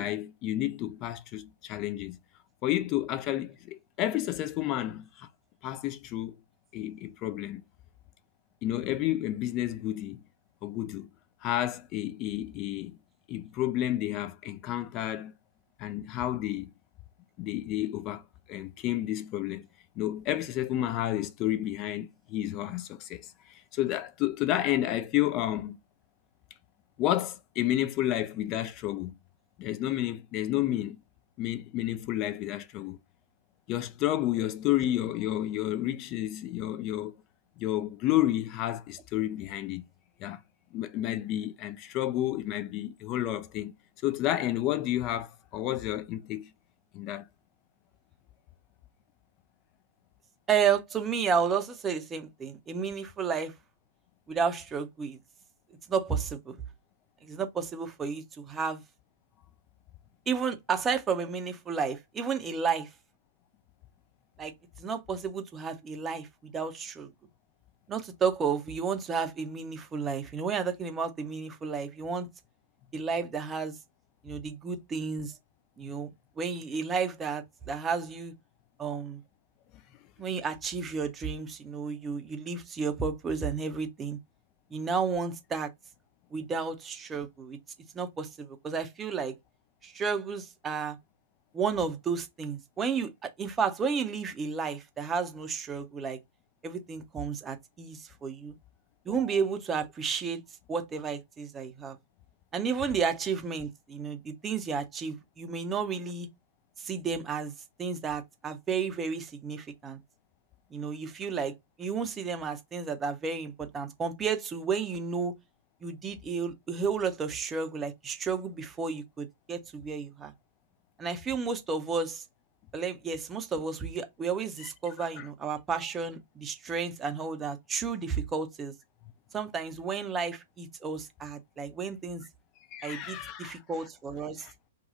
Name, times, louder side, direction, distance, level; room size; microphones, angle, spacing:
voice 1, 0.0-2.2 2.6-5.3 5.6-6.4 6.7-7.6 8.6-10.2 10.6-11.1 11.4-13.0 13.3-15.3 15.8-16.7 17.4-18.2 18.5-19.7 20.0-25.8 27.0-29.2 29.6-31.0 31.4-33.0 33.7-37.1 37.6-39.8 40.2-40.4 40.7-43.7 44.0-46.5 46.9-47.2 75.8-75.9 124.6-124.7 125.0-125.3 132.7-133.6 134.4-134.5, left 13 dB, 35° left, 0.4 m, -31 dB
voice 2, 50.5-53.5 54.3-55.2 55.9-56.6 57.2-58.8 60.3-62.9 64.4-64.5 64.8-67.1 67.9-72.3 72.9-73.7 74.2-75.3 75.8-76.1 76.4-78.3 78.8-79.2 80.2-84.2 84.7-85.7 86.3-87.6 87.9-89.3 89.8-91.0 91.5-96.2 96.6-98.5 99.1-100.4 100.7-102.0 102.5-106.3 106.8-107.5 107.8-110.0 110.7-111.5 111.8-115.3 115.8-120.3 121.0-122.2 122.7-128.7 129.3-132.2 132.8-134.5, right 5 dB, 15° right, 0.7 m, -32 dB
2.7 x 2.3 x 3.9 m
figure-of-eight pair, 105°, 0 cm